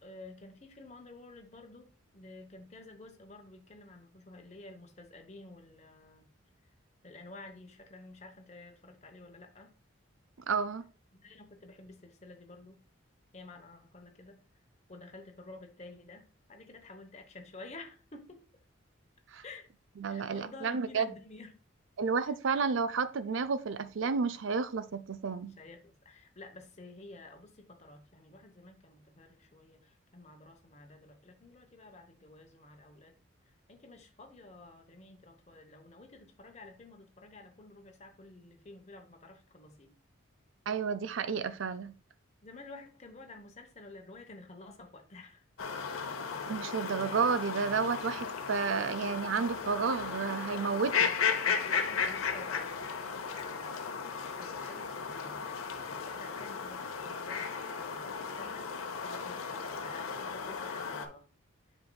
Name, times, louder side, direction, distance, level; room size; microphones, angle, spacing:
voice 1, 0.0-6.3 7.0-9.7 11.2-12.8 13.3-14.4 14.9-18.4 19.4-19.7 20.0-21.6 22.2-22.3 25.4-33.2 33.4-39.9 42.4-45.4 51.2-61.2, left 2 dB, 30° left, 0.9 m, -51 dB
voice 2, 10.5-10.9 19.3-19.4 20.0-21.1 22.0-25.5 40.7-41.9 46.5-51.1, right 5 dB, 70° right, 0.5 m, -31 dB
sound 1, 45.6-61.1, left 6 dB, 90° left, 0.8 m, -35 dB
7.7 x 5.4 x 2.3 m
head